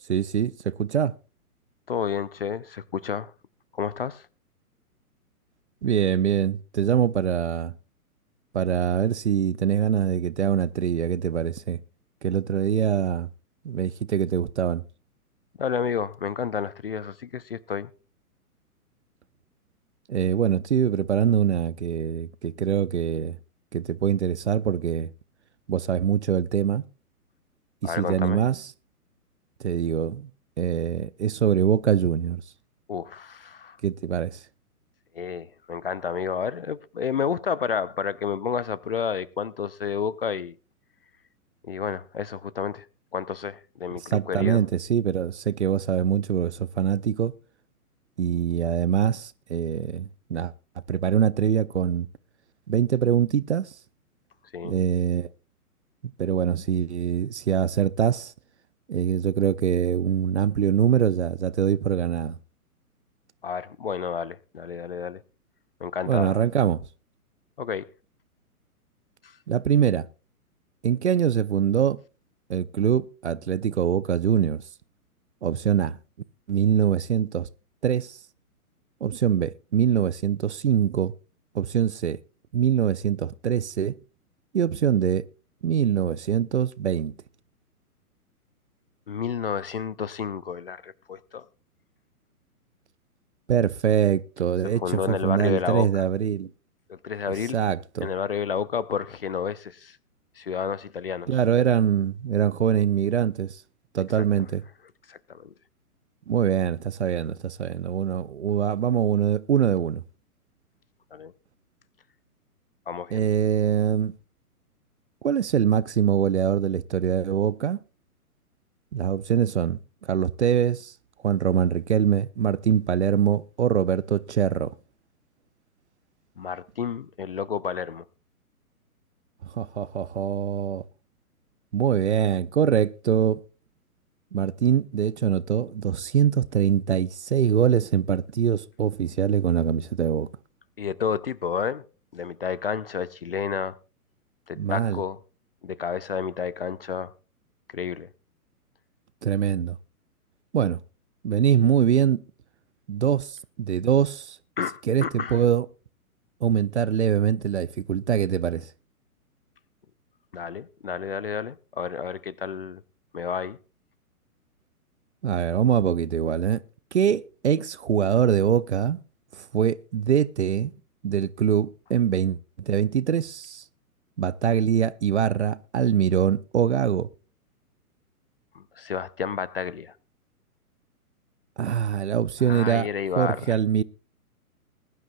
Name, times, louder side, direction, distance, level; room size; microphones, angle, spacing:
voice 1, 0.1-1.1 5.8-7.7 8.5-11.8 12.2-13.3 13.6-14.8 20.1-23.4 23.7-25.1 25.7-26.8 27.8-28.6 29.6-30.3 30.6-32.4 33.8-34.4 44.1-47.3 48.2-50.5 50.9-52.1 52.7-53.6 54.6-55.3 56.2-58.3 58.9-62.4 66.1-66.9 69.5-70.1 70.8-72.0 72.5-74.6 75.4-76.0 76.5-77.5 77.8-78.2 79.0-81.1 81.5-82.2 82.5-83.9 84.5-85.3 85.6-87.1 93.5-96.5 97.5-98.1 101.3-103.6 103.9-104.6 106.3-110.0 113.1-114.1 115.2-117.8 118.9-119.8 120.1-120.9 121.2-124.7 129.5-130.8 131.7-133.4 134.3-140.3 144.6-145.0 149.2-149.8 150.5-150.8 151.2-152.2 152.9-154.4 154.9-155.7 156.4-158.7 165.2-166.6 166.9-169.0 169.4-170.7 171.0-173.6 174.2-177.1 181.6-182.9 183.2-183.8, right 9 dB, 50° right, 0.6 m, -23 dB
voice 2, 1.9-3.3 3.7-4.3 15.6-17.9 27.8-28.4 32.9-33.8 35.1-40.5 41.6-42.9 43.1-44.6 54.5-54.8 63.4-65.2 65.8-66.4 67.6-67.9 69.2-69.4 89.1-91.5 94.7-96.0 96.9-97.6 98.0-100.0 100.4-101.3 104.2-104.4 105.1-105.5 111.1-111.3 112.9-113.2 126.4-128.1 140.8-141.8 142.1-143.8 144.5-145.2 145.6-147.1 147.7-148.1 154.6-155.4 160.3-162.8 163.1-163.6 178.5-180.0 182.4-183.6, left 7 dB, 40° left, 0.5 m, -30 dB
20.5 x 11.5 x 2.4 m
figure-of-eight pair, 125°, 45 cm